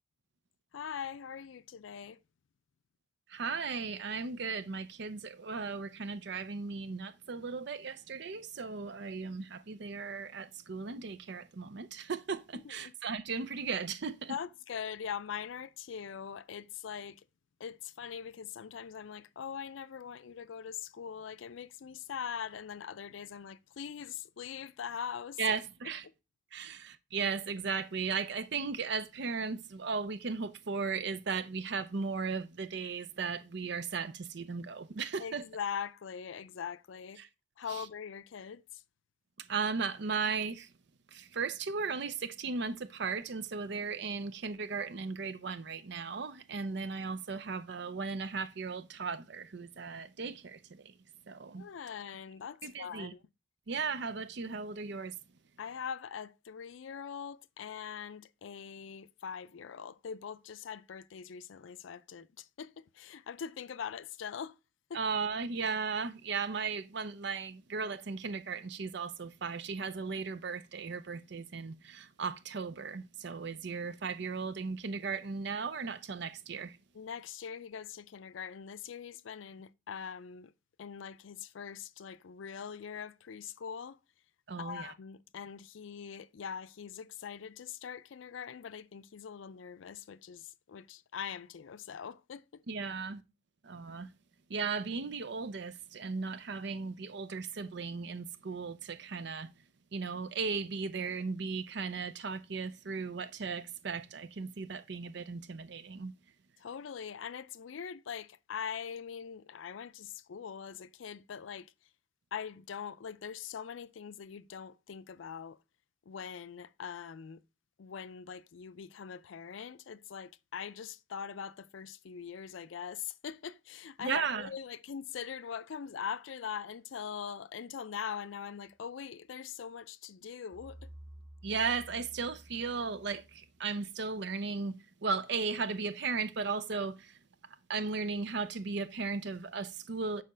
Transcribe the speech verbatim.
Hi, how are you today? Hi, I'm good. My kids uh, were kind of driving me nuts a little bit yesterday, so I am happy they are at school and daycare at the moment. Mhm. So I'm doing pretty good. That's good. Yeah, mine are too. It's like, it's funny because sometimes I'm like, oh, I never want you to go to school. Like, it makes me sad. And then other days I'm like, please leave the house. Yes, yes, exactly. I, I think as parents, all we can hope for is that we have more of the days that we are sad to see them go. Exactly, exactly. How old are your kids? Um, my first two are only sixteen months apart, and so they're in kindergarten and grade one right now. And then I also have a one and a half year old toddler who's at daycare today. So Fun. That's very busy. fun. Yeah, how about you? How old are yours? I have a three-year-old and a five-year-old. They both just had birthdays recently, so I have to I have to think about it still. Uh, yeah, yeah. My one, my girl that's in kindergarten, she's also five. She has a later birthday. Her birthday's in October. So is your five year old in kindergarten now or not till next year? Next year he goes to kindergarten. This year he's been in um in like his first like real year of preschool. Oh, yeah. Um, and he yeah, he's excited to start kindergarten, but I think he's a little nervous, which is which I am too, so. Yeah. Aw. Yeah, being the oldest and not having the older sibling in school to kind of, you know, A, be there and B, kind of talk you through what to expect, I can see that being a bit intimidating. Totally. And it's weird, like, I mean, I went to school as a kid, but like, I don't, like, there's so many things that you don't think about when, um, when like you become a parent. It's like, I just thought about the first few years, I guess. I haven't Yeah. really like considered what comes after that until, until now. And now I'm like, oh, wait, there's so much to do. Yes, I still feel like I'm still learning, well, A, how to be a parent, but also I'm learning how to be a parent of a school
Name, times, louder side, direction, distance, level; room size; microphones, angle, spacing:
voice 1, 0.7-2.2 12.6-12.9 14.3-17.2 17.6-25.4 26.6-26.7 35.2-37.2 37.6-38.8 51.6-53.2 55.6-64.5 64.9-65.0 76.9-80.5 80.8-84.0 84.6-92.6 106.6-111.7 112.3-115.6 116.1-117.4 117.8-130.9, left 7 dB, 85° left, 0.4 m, -42 dB
voice 2, 3.3-14.4 25.4-26.1 26.5-35.4 37.2-37.3 37.7-37.9 39.4-40.7 41.1-50.9 51.3-51.6 52.6-53.1 53.7-55.2 64.9-76.8 84.5-84.9 92.7-93.2 93.6-94.1 94.5-99.5 99.9-106.1 124.0-124.5 131.4-137.2 137.7-140.2, right 5 dB, 65° right, 0.6 m, -36 dB
sound 1, 130.5-133.6, right 1 dB, 5° right, 0.6 m, -52 dB
6.6 x 4.1 x 4.9 m
head